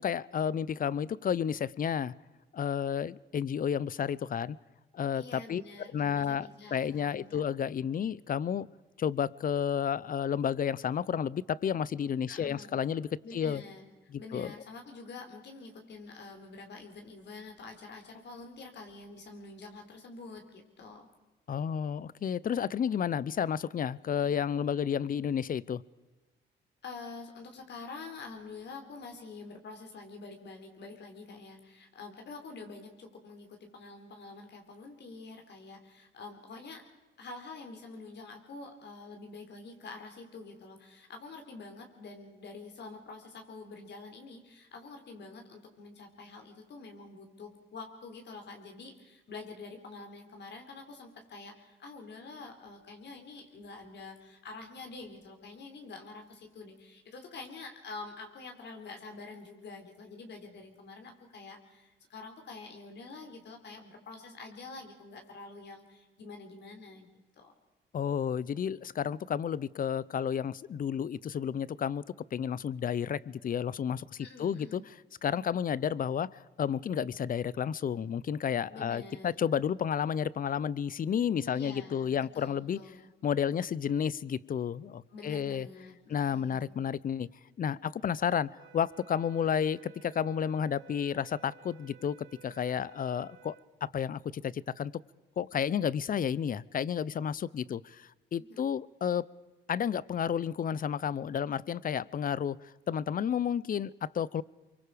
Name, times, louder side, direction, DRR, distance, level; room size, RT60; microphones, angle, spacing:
voice 1, 0.0-2.1 2.5-4.6 4.9-5.6 5.9-8.7 9.0-13.6 14.1-14.6 21.5-25.8 67.9-72.0 72.3-74.8 75.2-82.8 83.2-85.7 86.1-87.3 87.6-92.2 92.4-93.5 93.8-94.9 95.4-99.3 99.7-104.4, left 8 dB, 45° left, 22 dB, 0.7 m, -31 dB
voice 2, 5.2-7.4 12.3-12.8 13.2-13.9 14.2-21.1 24.2-24.4 26.8-36.8 37.2-67.1 67.3-67.5 74.2-74.8 78.7-79.4 81.4-83.1 85.1-86.7 98.4-98.7, left 3 dB, 60° left, 4 dB, 4.1 m, -47 dB
sound 1, 88.6-93.7, right 10 dB, 75° right, 1.5 m, -56 dB
25.0 x 23.5 x 5.1 m, 1.2 s
cardioid pair, 90°, 20 cm